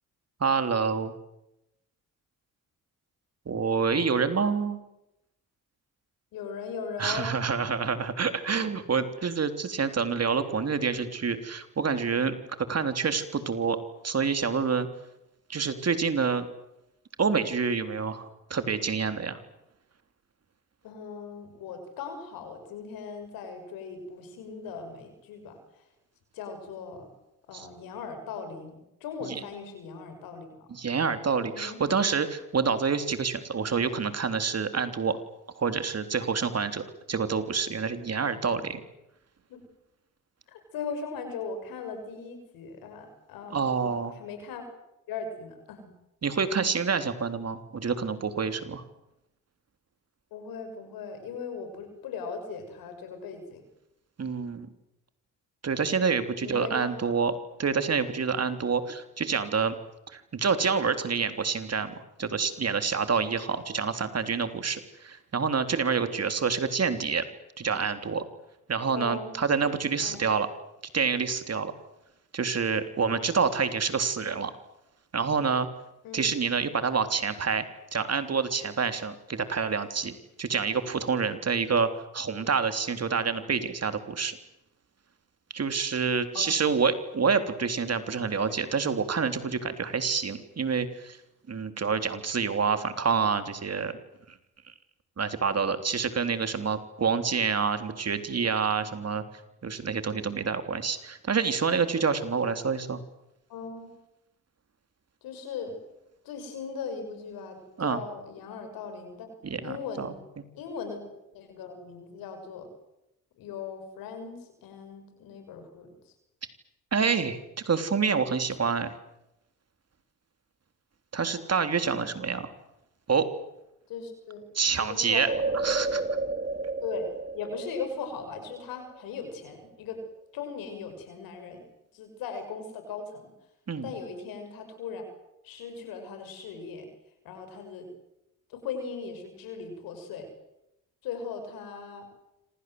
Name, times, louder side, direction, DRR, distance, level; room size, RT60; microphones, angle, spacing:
voice 1, 0.4-1.1 3.5-4.8 7.0-12.4 12.7-13.8 14.0-14.9 15.5-16.5 17.2-19.4 27.5-27.7 29.3-29.4 30.7-35.2 35.6-38.8 43.5-44.1 46.2-48.8 54.2-54.7 55.6-57.3 57.6-59.7 60.1-67.2 67.6-68.2 68.7-70.5 70.9-71.7 72.3-74.5 75.1-75.7 76.1-77.7 77.9-84.4 85.5-91.2 91.5-93.9 95.2-99.2 99.6-103.0 107.8-108.0 109.4-110.1 116.9-117.4 117.7-118.9 121.1-122.4 123.1-123.3 124.6-125.3 125.6-126.0 133.7-133.9, right 5 dB, 45° right, 9 dB, 3.6 m, -27 dB
voice 2, 6.3-7.3 20.8-25.6 26.3-27.1 27.5-30.7 31.5-31.8 39.5-39.6 40.5-44.7 45.1-45.9 50.3-53.6 56.4-57.2 68.9-69.3 70.0-70.2 76.0-76.3 86.3-86.8 103.5-103.9 105.2-105.8 106.2-110.1 110.5-111.0 111.3-112.7 113.4-116.1 121.8-122.0 123.9-124.4 124.8-125.3 125.6-125.7 126.8-127.1 127.3-130.0 130.3-131.6 131.9-133.3 133.8-135.1 135.4-136.9 137.2-137.9 138.5-140.3 141.0-142.1, left 5 dB, 80° left, 7 dB, 6.4 m, -39 dB
sound 1, 125.3-129.0 129.3-129.4, right 3 dB, 30° right, 3.1 m, -31 dB
27.5 x 27.0 x 8.0 m, 0.89 s
supercardioid pair, 50°, 34 cm